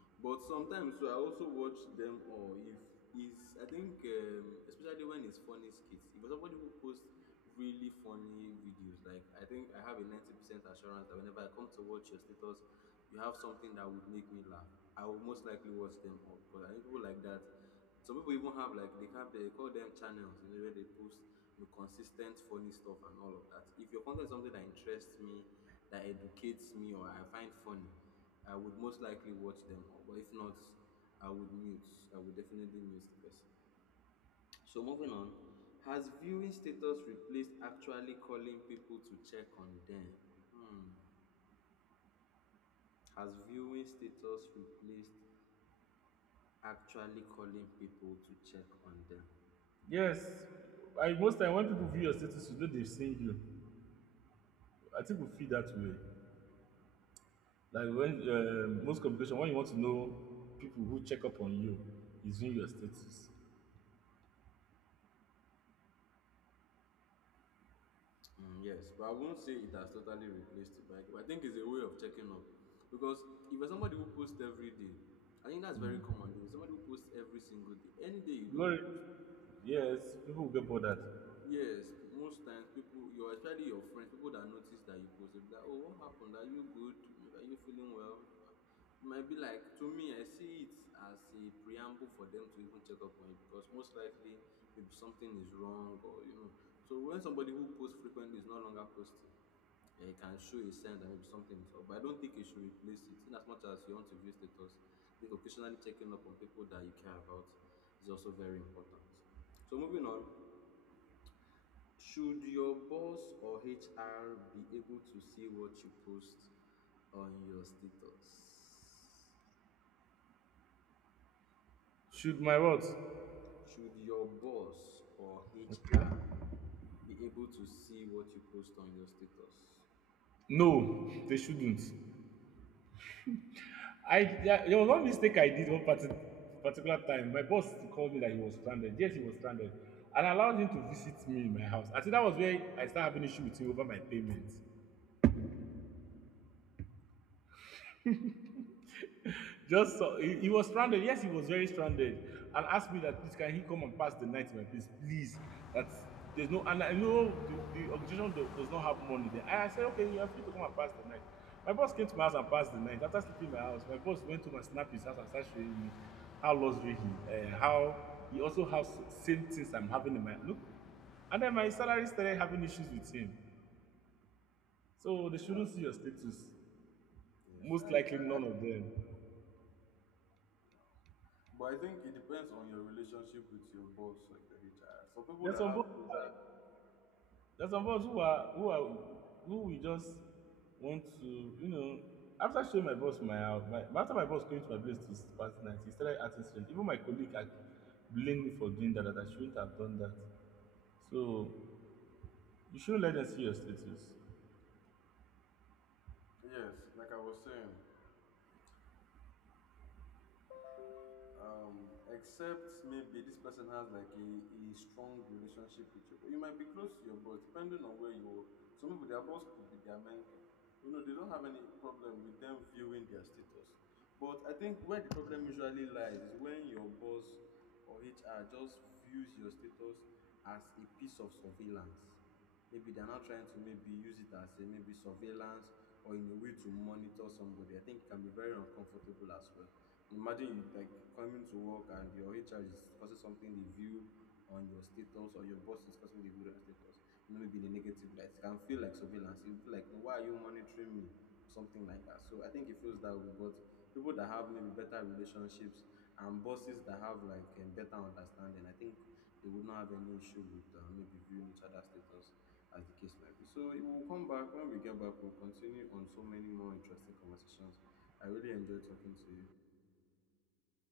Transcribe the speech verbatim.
But sometimes, so I also watch them, or if is I think um, especially when it's funny skits. If somebody who posts really funny videos, like I think I have a ninety percent assurance that whenever I come to watch your status, you have something that would make me laugh. I will most likely watch them all because I think people like that. Some people even have like they have they call them channels, you know, where they post you know, consistent funny stuff and all of that. If your content is something that interests me, that educates me, or I find funny, I would most likely watch them all. But if not, I would mute. I would definitely mute the person. So moving on, has viewing status replaced actually calling people to check on them? Hmm. Has viewing status replaced actually calling people to check on them? Yes, I most time when people view your status, you know they've seen you. I think we feel that way. Like when uh, most communication, when you want to know people who check up on you, is viewing your status. Mm, yes, but I won't say it has totally replaced it. But I think it's a way of checking up. Because if you're somebody who posts every day, I think that's very common. If you're somebody who posts every single day, any day you don't post, Very, yes, people will get bothered. yes, most times people, your especially your friends, people that notice that you post, they'll be like, "Oh, what happened? Are you good? Are you feeling well?" It might be like to me, I see it as a preamble for them to even check up on you because most likely maybe something is wrong or you know. So when somebody who posts frequently is no longer posting, eh, it can show a sign that maybe something is up. But I don't think it should replace it. In as much as you want to view status, I think occasionally checking up on people that you care about is also very important. So moving on, should your boss or H R be able to see what you post on your status? Should my what? Should your boss or Okay. H R be able to see what you post on your status? No, they shouldn't. I there there was one mistake I did one parti- particular time. My boss called me that he was stranded. Yes, he was stranded, and I allowed him to visit me in my house. I think that was where I started having issue with him over my payment. Just so he, he was stranded. Yes, he was very stranded, and asked me that please can he come and pass the night in my place, please. That there's no, and I know the, the organization do, does not have money there. I said okay, you are free to come and pass the night. My boss came to my house and passed the night. After sleeping in my house, my boss went to my snap his house and started showing me how luxury he, uh, how he also has same things I'm having in my look. And then my salary started having issues with him. So they shouldn't see your status. Yes, Most I, likely I, none of them. but I think it depends on your relationship with your boss, like the H R. Some people There's that some have boss H R, There's some boss who are who are who we just want to, you know. After showing my boss my house, my after my boss came to my place to pass the night, he started acting strange. Even my colleague had blamed me for doing that, that I shouldn't have done that. So you shouldn't let them see your status. yes, like I was saying, um, except maybe this person has like a, a strong relationship with you. You might be close to your boss, depending on where you are. Some people, their boss could be their mentor. You know, they don't have any problem with them viewing their status. But I think where the problem usually lies is when your boss or H R just views your status as a piece of surveillance. Maybe they're not trying to maybe use it as a maybe surveillance or in a way to monitor somebody. I think it can be very uncomfortable as well. Imagine you like coming to work and your H R is discussing something they view on your status or your boss is discussing the view on your status, you know, maybe in a negative light. It can feel like surveillance. You feel like, why are you monitoring me? Something like that. So I think it feels that way. But people that have maybe better relationships and bosses that have like a better understanding, I think they would not have any issue with uh, maybe viewing each other's status as the case might be. So it will come back when we get back. We'll continue on so many more interesting conversations. I really enjoyed talking to you.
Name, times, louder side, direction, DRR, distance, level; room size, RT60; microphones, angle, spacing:
voice 1, 0.2-2.8 3.1-7.0 7.5-14.7 15.0-17.5 18.0-21.2 21.6-25.5 25.9-27.9 28.4-30.7 31.2-33.4 34.7-35.4 35.8-40.2 40.5-41.1 43.1-45.1 46.6-49.3 68.4-72.4 72.9-75.0 75.4-78.9 81.4-88.3 89.0-94.4 94.8-96.5 96.9-99.3 100.0-104.8 105.2-107.5 108.0-109.0 109.7-110.3 111.5-111.6 112.0-116.5 117.1-119.3 123.7-126.2 127.0-129.8 175.4-175.7 177.4-178.4 180.7-180.8 181.5-186.3 206.4-208.1 210.5-218.5 218.8-220.4 220.8-223.7 224.2-227.4 227.9-230.0 230.4-231.9 232.7-235.7 236.0-239.7 240.1-244.1 244.5-247.0 247.3-251.1 251.5-253.6 253.9-259.0 259.4-262.3 262.7-269.5, left 11 dB, 80° left, 13 dB, 1.0 m, -48 dB
voice 2, 49.9-50.3 50.8-53.4 54.9-56.0 57.7-60.2 60.6-61.8 62.2-63.3 75.8-76.0 78.5-78.8 79.6-81.0 122.1-122.9 125.8-126.1 130.5-131.9 132.9-136.2 136.6-139.7 140.1-144.5 145.2-145.5 147.5-155.4 155.7-155.9 156.3-161.2 161.7-165.9 166.4-168.0 168.3-170.6 171.3-173.4 175.0-176.4 177.5-178.9 185.4-185.8 186.1-186.3 187.6-189.2 189.4-190.1 190.8-192.0 192.4-197.5 198.1-200.1 201.1-201.5 202.7-204.0, right 10 dB, 45° right, 12 dB, 1.0 m, -36 dB
Car passing by, 155.3-172.5, left 7 dB, 35° left, 0.9 m, -53 dB
26.5 x 21.0 x 8.7 m, 2.8 s
supercardioid pair, 120°, 0 cm